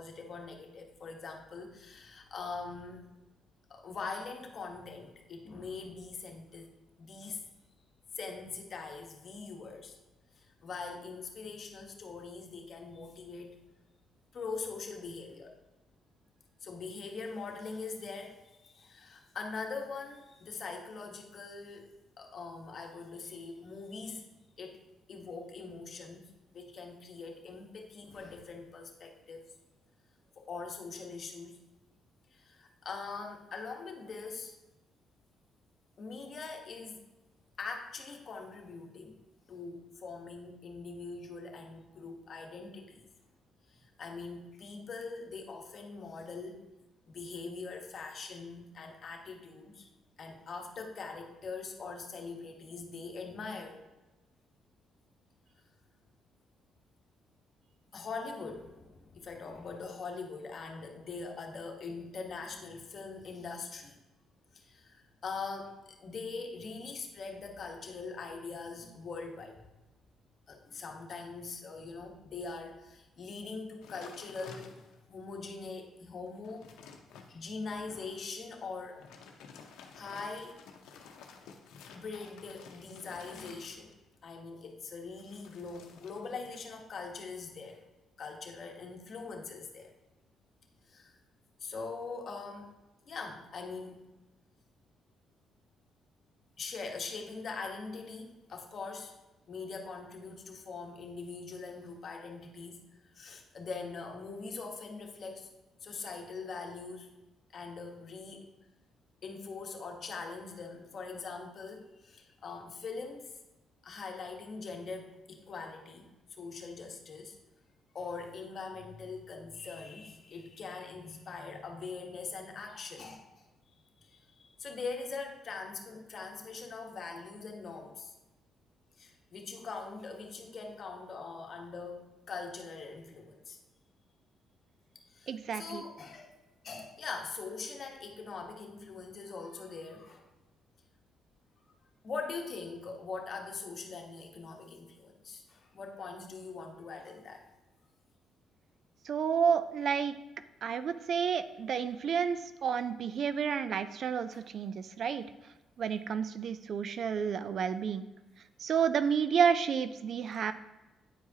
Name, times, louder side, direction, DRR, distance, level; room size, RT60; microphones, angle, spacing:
voice 1, 0.0-3.1 3.7-6.7 7.0-7.4 8.1-10.0 10.3-13.6 14.3-15.6 16.6-21.9 22.2-24.2 24.6-24.8 25.1-26.2 26.5-29.5 30.4-31.6 32.3-34.5 36.0-37.0 37.6-39.2 39.5-43.1 43.7-46.6 47.1-49.9 50.2-53.9 57.9-64.0 64.5-69.6 70.5-74.7 75.1-76.7 77.3-79.1 79.9-80.6 81.4-81.5 81.9-83.9 84.2-87.8 88.2-89.9 90.8-91.2 91.6-92.7 93.1-94.0 96.6-99.1 99.5-105.5 105.8-107.1 107.5-108.4 109.2-113.4 113.8-116.1 116.4-117.4 117.9-123.5 124.0-128.1 129.0-133.6 135.1-136.4 136.6-140.3 142.0-147.5 154.3-154.4, left 4 dB, 50° left, 3 dB, 1.1 m, -42 dB
sound 1, 73.8-75.1 75.6-75.7 76.2-77.3 78.9-84.1 85.2-86.9 87.1-87.5, left 5 dB, 90° left, 0.7 m, -53 dB
voice 2, 135.3-135.8 149.0-150.1 150.6-155.2 155.8-158.0 158.6-160.5, right 7 dB, 60° right, 13 dB, 0.3 m, -30 dB
9.0 x 4.7 x 2.8 m, 1.0 s
cardioid pair, 90°, 0 cm